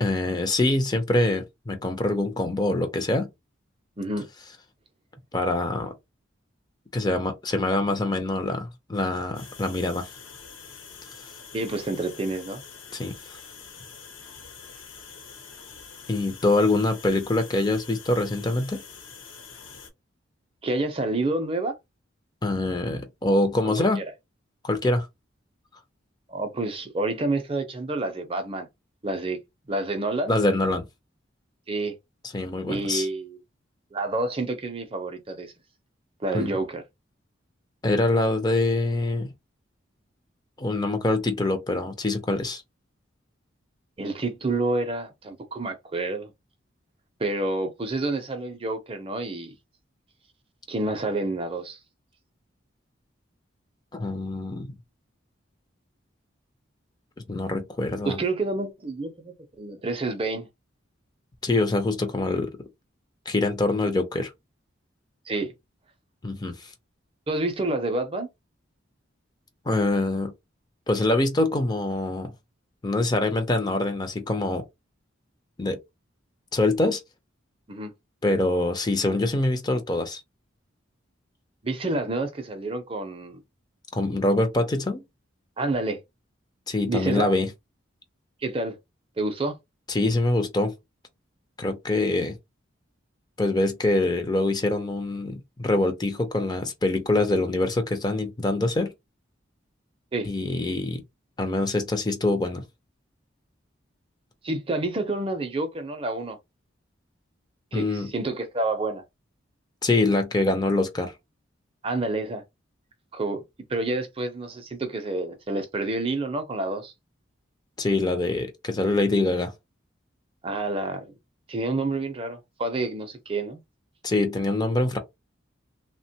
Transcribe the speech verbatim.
Eh, sí, siempre me compro algún combo o lo que sea Ujú. para que se, ma- se me haga más o menos la, la, la mirada. Y pues te entretienes, ¿no? Sí. ¿Y tú alguna película que hayas visto recientemente? Que haya salido nueva Eh, o como o sea, cualquiera. cualquiera. Oh, pues ahorita me he estado echando las de Batman, las de las de Nolan. Las de Nolan. Sí. Sí, muy buenas. Y la dos siento que es mi favorita de esas. La del Mm, Joker. Era la de... oh, no me acuerdo el título, pero sí sé cuál es. El título era, tampoco me acuerdo, pero pues es donde sale el Joker, ¿no? Y ¿quién más sale en la dos? Mm, pues no Pues recuerdo. creo que no me yo creo que en la tres es Bane. Sí, o sea, justo como el... gira en torno al Joker. Sí. Ujú. ¿Tú has visto las de Batman? Eh, pues la he visto como... no necesariamente en orden, así como de sueltas, Ujú. pero sí, según yo sí me he visto todas. ¿Viste las nuevas que salieron con... Con Robert Pattinson, Ándale, sí, ¿viste también la esa? vi. ¿Qué tal? ¿Te gustó? Sí, sí me gustó. Creo que, pues ves que luego hicieron un revoltijo con las películas del universo que están intentando hacer Sí. y al menos esta sí estuvo buena. Sí, también sacaron una de Joker, ¿no? La uno, que Mm, siento que estaba buena. sí, la que ganó el Oscar. Ándale, esa. Co- y- Pero ya después, no sé, siento que se, se les perdió el hilo, ¿no? Con la dos. Sí, la de que sale Lady Gaga. Ah, la... Tenía un nombre bien raro. Fue de no sé qué, ¿no? Sí, tenía un nombre en francés.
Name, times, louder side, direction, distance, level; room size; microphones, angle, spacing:
voice 1, 0.0-3.3 5.3-5.9 6.9-10.1 12.9-13.1 16.1-18.8 22.4-24.0 24.6-25.1 30.3-30.8 32.3-33.1 36.3-36.6 37.8-39.3 40.6-42.6 53.9-54.7 57.3-58.2 61.4-62.5 63.3-64.3 66.2-66.7 69.7-70.3 70.9-72.3 72.8-74.6 75.6-75.8 76.5-77.0 78.2-80.2 83.9-85.0 86.7-87.5 89.9-90.7 91.6-92.4 93.4-98.9 100.2-101.0 101.4-102.6 107.7-108.1 109.8-111.1 117.8-119.5 124.0-125.0, left 2 dB, 20° left, 0.5 m, -24 dB
voice 2, 4.0-4.3 11.5-12.6 20.6-21.8 23.6-24.0 26.3-28.7 29.0-29.4 29.7-30.3 31.7-31.9 32.6-33.4 33.9-35.5 36.2-36.8 44.0-46.3 47.2-49.6 50.7-51.8 58.0-60.5 65.3-65.5 67.3-68.3 77.7-77.9 81.6-83.4 85.6-86.0 86.8-87.3 88.4-88.8 89.2-89.6 100.1-100.3 104.4-106.4 107.7-109.0 111.8-112.4 113.1-113.4 113.7-116.9 120.4-121.1 121.5-123.6, right 2 dB, 30° right, 0.5 m, -28 dB
sound 1, 9.3-19.9, left 6 dB, 85° left, 1.0 m, -45 dB
3.3 x 2.1 x 2.7 m
head